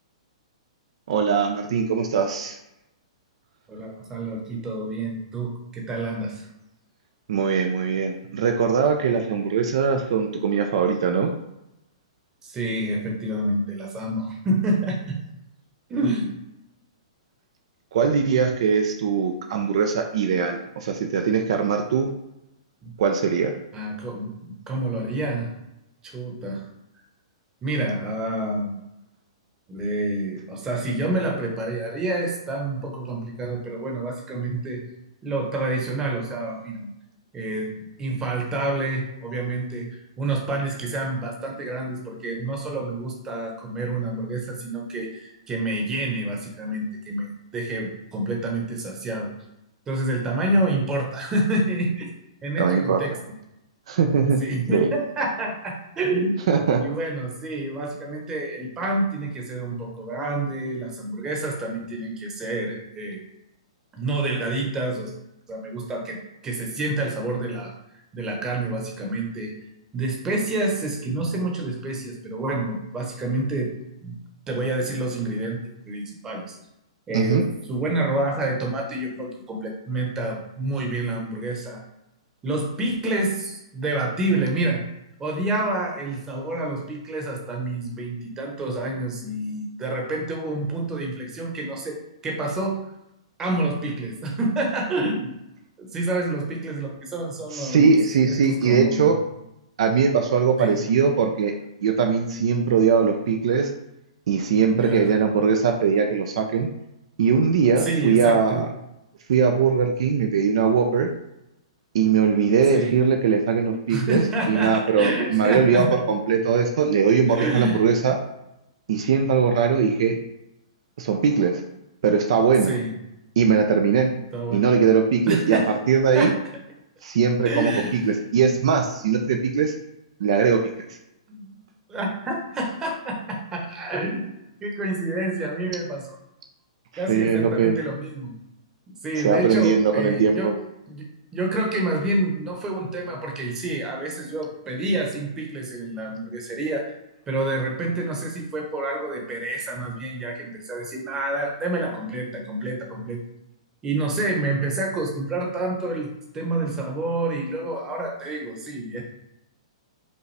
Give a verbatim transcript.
Hola Martín, ¿cómo estás? Hola Gonzalo, aquí todo bien. ¿Tú qué tal andas? Muy bien, muy bien. Recordaba que las hamburguesas son tu comida favorita, ¿no? Sí, efectivamente, las amo. ¿Cuál dirías que es tu hamburguesa ideal? O sea, si te la tienes que armar tú, ¿cuál sería? Ah, ¿cómo, cómo lo haría? Chuta. Mira, ah, de- o sea, si yo me la prepararía está un poco complicado, pero bueno, básicamente lo tradicional, o sea, mira, eh, infaltable, obviamente, unos panes que sean bastante grandes, porque no solo me gusta comer una hamburguesa, sino que, que me llene, básicamente, que me deje completamente saciado. Entonces, el tamaño importa en este También corta. contexto. Sí. Sí. Y bueno, sí, básicamente el pan tiene que ser un poco grande, las hamburguesas también tienen que ser eh, no delgaditas, o sea, me gusta que, que se sienta el sabor de la, de la carne, básicamente. De especias, es que no sé mucho de especias, pero bueno, básicamente te voy a decir los ingredientes principales. Eh, Ujú. Su buena rodaja de tomate yo creo que complementa muy bien la hamburguesa. Los picles, debatible, mira, odiaba el sabor a los picles hasta mis veintitantos años y de repente hubo un punto de inflexión que no sé qué pasó. Amo los picles. Sí sabes los picles, lo que son, son Sí, los, sí, estos sí. Y de hecho, como, a mí me pasó algo dime, parecido porque yo también siempre odiaba los picles y siempre que ya, venía la hamburguesa pedía que lo saquen. Y un día sí, fui exacto, a, fui a Burger King, me pedí una Whopper y me olvidé de sí. decirle que le saquen los picles y nada, pero me había olvidado por completo de esto. Le doy un mordisco a la hamburguesa y siento algo raro y dije, son picles, pero está buena. Sí, Y me la terminé está y no le bueno. quedé los picles. Y a partir de ahí, siempre como con picles. Y es más, si no tiene picles, le agrego picles. Qué coincidencia, a mí me pasó casi Sí, es lo exactamente que lo mismo. Sí, se va de hecho, aprendiendo con el eh, yo, tiempo. yo yo creo que más bien no fue un tema, porque sí, a veces yo pedía sin picles en la hamburguesería, pero de repente no sé si fue por algo de pereza más bien, ya que empecé a decir, nada, démela completa, completa, completa. Y no sé, me empecé a acostumbrar tanto el tema del sabor y luego, ahora te digo, sí, bien.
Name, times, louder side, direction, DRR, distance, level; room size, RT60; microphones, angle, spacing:
voice 1, 1.1-2.6 7.3-11.3 17.9-22.1 23.0-23.5 52.6-53.0 53.9-54.4 54.7-54.9 56.5-56.8 77.1-77.4 97.5-99.2 99.8-101.5 101.8-103.7 104.3-106.7 107.2-108.7 109.3-111.1 111.9-118.2 118.9-120.2 121.0-121.6 122.0-122.8 123.4-124.2 124.5-125.6 125.9-126.3 127.0-129.7 130.2-130.6 136.9-137.8 139.2-140.5, right 6 dB, 65° right, 5 dB, 0.5 m, -20 dB
voice 2, 3.7-6.5 12.4-15.2 15.9-16.3 22.8-22.9 23.7-25.5 26.0-26.7 27.6-28.8 29.7-34.8 35.2-36.9 37.3-49.3 49.9-52.1 52.4-53.1 54.4-56.4 56.8-63.2 63.9-65.1 65.5-66.2 66.4-67.7 68.1-69.5 69.9-73.7 74.0-74.2 74.5-76.6 77.1-81.8 82.4-84.8 85.2-92.8 93.4-95.4 95.8-98.0 98.3-99.1 100.6-100.8 104.7-105.1 107.8-108.6 112.7-113.0 113.9-116.0 117.3-117.8 122.7-122.9 124.3-124.7 125.3-125.7 126.1-126.4 127.4-128.1 131.3-131.6 131.9-134.2 134.6-136.2 137.0-138.3 138.9-140.5 140.9-146.9 147.3-153.2 153.8-159.0, right 2 dB, 15° right, 0 dB, 0.9 m, -28 dB
5.2 x 2.5 x 3.3 m, 0.87 s
hypercardioid pair, 145°, 3 cm